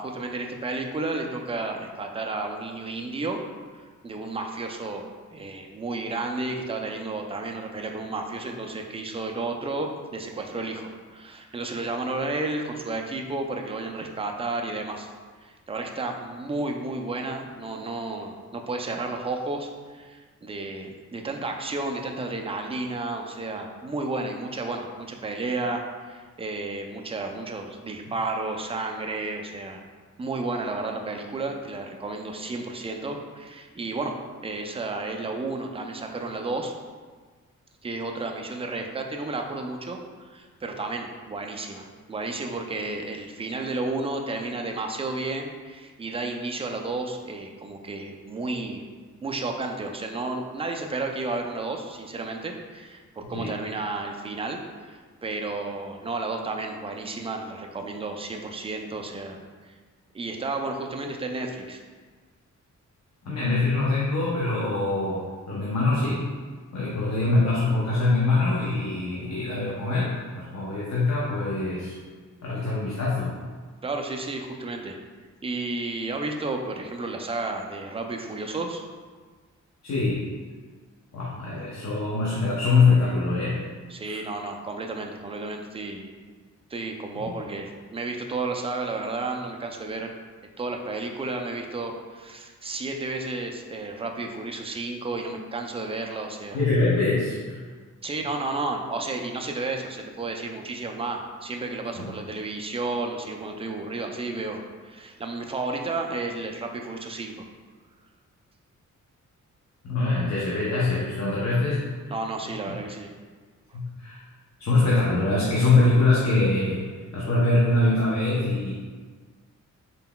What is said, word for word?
justamente en esta película le toca rescatar a un niño indio de un mafioso eh, muy grande que estaba teniendo también otra pelea con un mafioso. Entonces, ¿qué hizo el otro? Le secuestró el hijo. Entonces lo llaman a él con su equipo para que lo vayan a rescatar y demás. La verdad que está muy muy buena, no, no, no puedes cerrar los ojos de, de tanta acción, de tanta adrenalina, o sea, muy buena, y mucha, bueno, mucha pelea, eh, mucha, muchos disparos, sangre, o sea, muy buena la verdad la película, te la recomiendo cien por ciento. Y bueno, esa es la uno, también sacaron la dos, que es otra misión de rescate, no me la acuerdo mucho, pero también buenísima, buenísima porque el final de la uno termina demasiado bien y da inicio a la dos eh, como que muy, muy chocante, o sea, no, nadie se esperaba que iba a haber una dos, sinceramente, por cómo termina el final, pero no, la dos también buenísima, la recomiendo cien por ciento, o sea, y está, bueno, justamente está en Netflix. Netflix no tengo, pero, pero mi hermano sí. Oye, por lo que yo me paso por casa de mi hermano y, y la veo con él. Pues como voy cerca, pues para echar un vistazo. Claro, sí, sí, justamente. ¿Y has visto, por ejemplo, la saga de Rápido y Furiosos? Sí, bueno, eh, son, son, son un espectáculo, ¿eh? Sí, no, no, completamente, completamente estoy, estoy con vos porque me he visto toda la saga, la verdad, no me canso de ver todas las películas, me he visto siete veces eh, Rápido y Furioso cinco y no me canso de verlo, o sea... ¿Siete veces? Sí, no, no, no, o sea, y no siete veces, o sea, te puedo decir muchísimas más, siempre que lo paso por la televisión, o sea, cuando estoy aburrido así, veo... La, mi favorita es el Rápido y Furioso cinco. No, entonces se ve, ya se ha visto otras veces. No, no, sí, la verdad que sí. Son espectaculares, que son películas que las puedes ver una y otra vez y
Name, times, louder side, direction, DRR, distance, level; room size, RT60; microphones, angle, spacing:
voice 1, 0.0-3.4 3.7-15.1 15.4-29.8 30.2-34.2 34.4-36.7 37.8-48.9 49.2-59.7 60.1-61.8 73.8-75.0 75.4-78.8 83.9-86.1 86.7-90.1 90.6-96.6 98.0-107.4 112.1-113.1, right 3 dB, 20° right, 3 dB, 0.4 m, -32 dB
voice 2, 63.2-66.2 66.7-71.9 72.4-73.4 79.8-80.2 81.1-83.6 84.1-84.2 96.5-97.6 102.0-102.1 109.8-112.1 112.7-112.8 113.7-114.2 114.6-118.7, left 3 dB, 60° left, -6 dB, 0.7 m, -24 dB
4.1 x 3.8 x 2.2 m, 1.5 s
wide cardioid pair, 105°, 31 cm